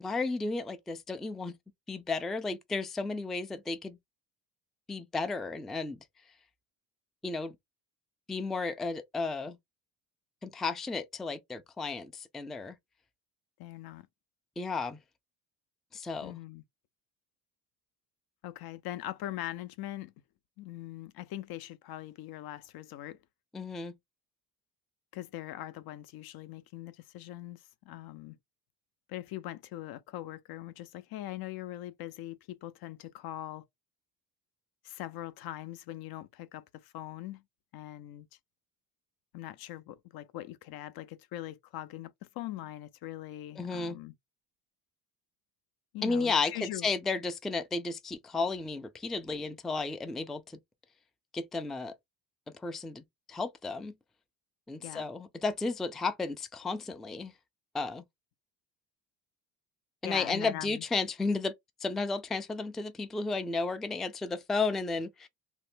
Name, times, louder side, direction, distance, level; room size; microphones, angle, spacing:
voice 1, 0.0-1.6 1.9-4.0 4.9-6.0 7.2-7.6 8.3-9.6 10.4-12.7 14.6-15.0 15.9-16.4 23.5-23.9 43.6-44.0 46.0-50.6 51.3-51.9 52.6-53.0 53.3-53.9 54.7-57.3 57.7-58.0 60.0-61.5 61.8-65.3, left 3 dB, ahead, 0.3 m, -33 dB
voice 2, 13.6-14.1 16.2-16.6 18.4-20.1 20.6-23.2 25.1-28.4 29.1-33.7 34.8-37.4 37.7-38.3 39.3-44.1 45.9-46.9 54.8-55.1 60.0-60.8, left 14 dB, 60° left, 0.5 m, -41 dB
2.8 x 2.1 x 3.3 m
supercardioid pair, 80°, 42 cm